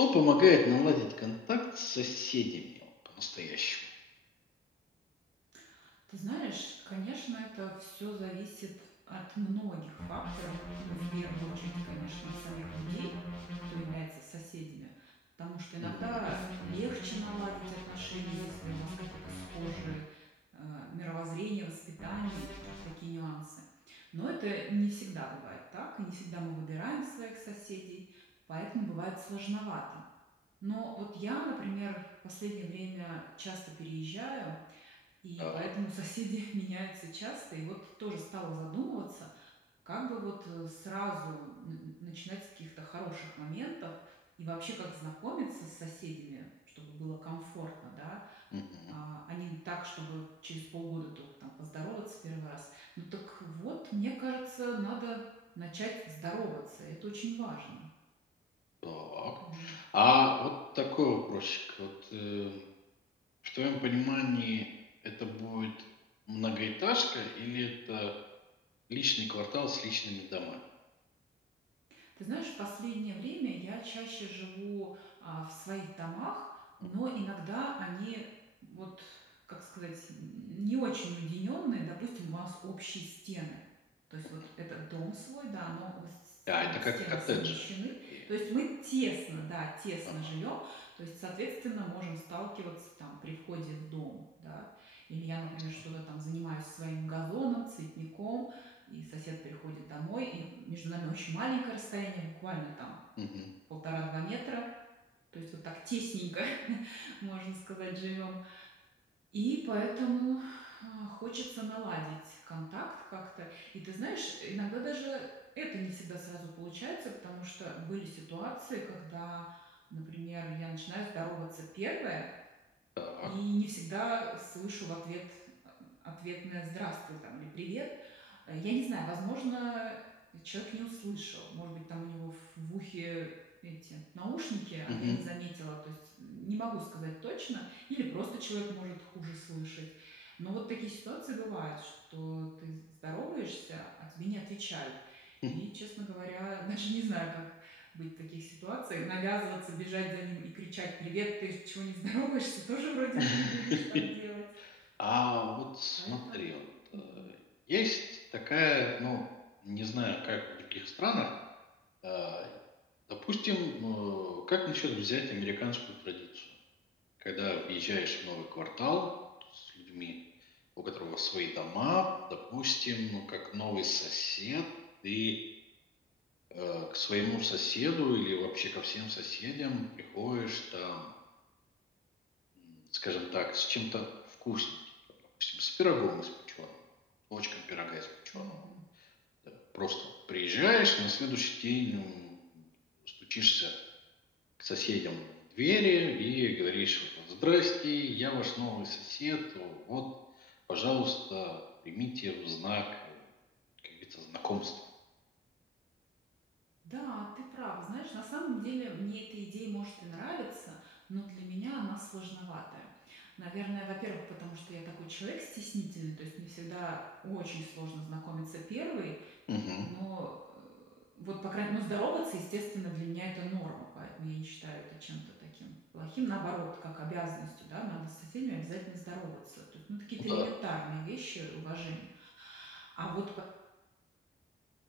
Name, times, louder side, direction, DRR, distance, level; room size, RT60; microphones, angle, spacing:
voice 1, 0.0-2.8 3.2-3.8 15.8-16.2 35.4-35.7 48.5-48.9 58.8-62.7 63.5-64.7 65.0-65.7 66.3-68.1 68.9-70.6 86.5-87.6 103.2-103.5 123.0-123.3 134.9-135.2 145.4-145.5 153.2-153.8 154.6-154.7 155.0-156.7 156.9-157.3 157.7-158.2 158.5-159.2 159.6-161.3 162.0-162.5 163.3-165.8 166.0-166.5 167.2-169.1 169.5-170.1 170.8-174.6 175.0-175.3 176.5-181.1 182.6-182.8 183.0-184.1 184.5-184.7 185.4-186.3 186.6-186.7 187.3-188.1 188.3-188.6 189.5-192.6 193.3-193.7 194.6-200.0 200.7-201.6 201.9-203.2 203.8-204.7 219.5-219.9 230.3-230.5, left 5 dB, 55° left, 4 dB, 0.4 m, -33 dB
voice 2, 5.5-13.1 13.7-15.1 15.4-20.3 20.5-23.6 23.9-28.2 28.5-30.0 30.6-35.0 35.2-39.5 39.9-46.5 46.8-48.4 48.9-55.2 55.6-57.9 59.4-59.7 71.9-78.3 78.7-83.6 84.1-103.0 103.7-104.7 105.3-108.7 109.3-115.3 115.6-122.3 123.2-125.5 126.0-130.0 130.3-133.3 133.6-154.9 156.0-156.5 156.9-157.2 188.3-188.8 206.8-219.3 219.8-220.4 221.2-233.4, right 4 dB, 70° right, -3 dB, 0.4 m, -40 dB
sound 1, 10.0-14.0 16.0-20.0 22.0-22.9, equal, 5° left, 0.8 m, -43 dB
2.7 x 2.1 x 3.1 m, 1.0 s
cardioid pair, 40°, 19 cm